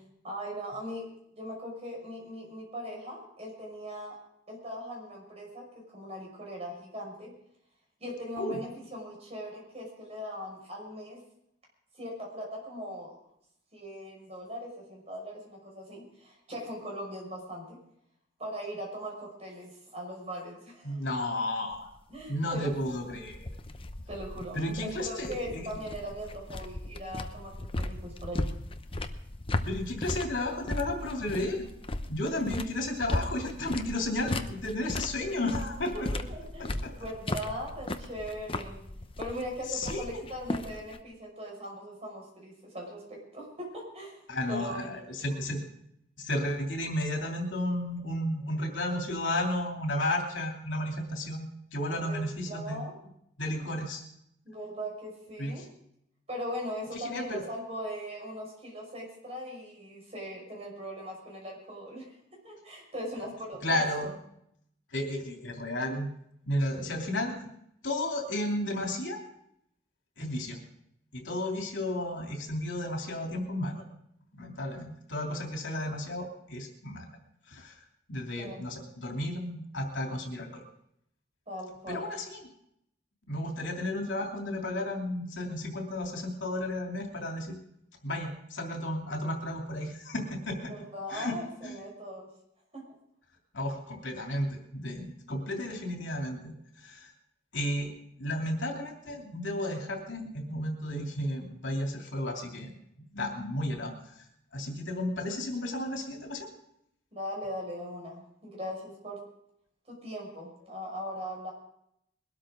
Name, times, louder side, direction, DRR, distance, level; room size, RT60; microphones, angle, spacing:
voice 1, 0.2-1.1 1.4-4.2 4.5-7.3 8.0-11.2 12.0-13.1 13.7-17.8 18.4-21.0 22.1-23.1 24.1-28.5 36.3-38.8 39.2-44.2 44.5-44.9 52.1-52.2 52.5-53.0 54.4-55.6 56.3-62.1 62.4-63.6 75.8-76.0 78.4-78.6 81.5-82.0 90.7-92.3 92.7-92.8 107.1-109.2 110.0-111.5, equal, 35° right, -1 dB, 5.8 m, -40 dB
voice 2, 20.8-21.9 22.3-23.5 24.5-25.8 29.6-31.7 32.1-36.1 36.8-36.9 39.7-40.0 44.3-45.6 46.2-52.8 53.4-54.0 55.4-55.7 56.9-57.4 63.6-64.1 64.9-66.1 66.4-67.5 67.8-69.2 70.2-70.6 71.1-73.8 74.4-77.1 77.5-80.6 81.9-82.4 83.3-87.6 88.0-90.7 91.1-91.3 91.6-91.8 93.5-97.1 97.5-97.9 98.2-102.7 103.1-104.2 104.5-106.5, left 1 dB, 80° left, 1 dB, 3.0 m, -33 dB
sound 1, 21.7-41.0, left 1 dB, 30° left, 0.8 m, -37 dB
22.0 x 13.0 x 3.8 m, 0.74 s
head